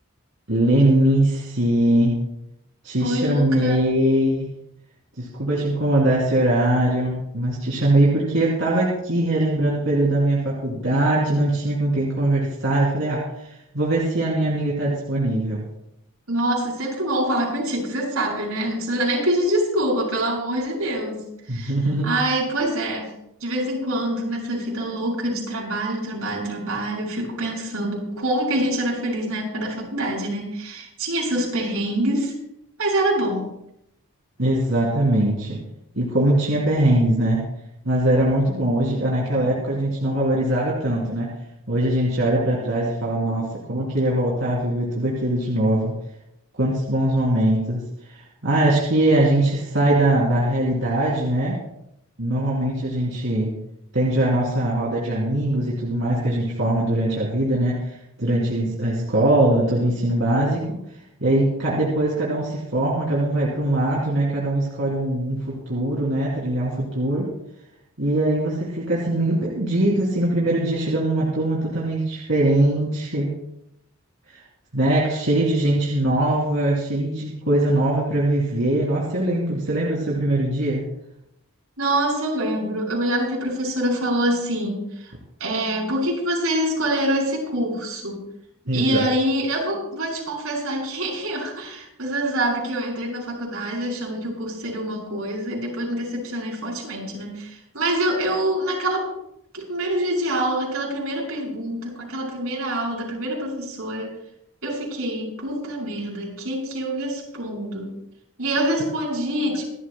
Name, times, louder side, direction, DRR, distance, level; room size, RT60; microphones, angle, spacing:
voice 1, 0.5-2.2 2.8-4.5 5.2-15.6 21.5-22.1 34.4-35.6 35.9-37.5 37.8-41.3 41.7-45.9 46.6-51.6 52.2-53.5 53.9-60.8 61.2-67.3 68.0-73.3 74.3-74.4 74.7-80.8 88.7-89.1, right 1 dB, 60° right, -4 dB, 2.9 m, -21 dB
voice 2, 3.0-3.8 16.3-21.7 22.0-23.1 23.4-32.3 32.8-33.5 81.8-85.1 85.4-88.2 88.7-99.1 99.5-104.1 104.6-107.9 108.4-109.6, right 1 dB, 80° right, -2 dB, 6.7 m, -25 dB
26.5 x 12.5 x 2.2 m, 0.81 s
head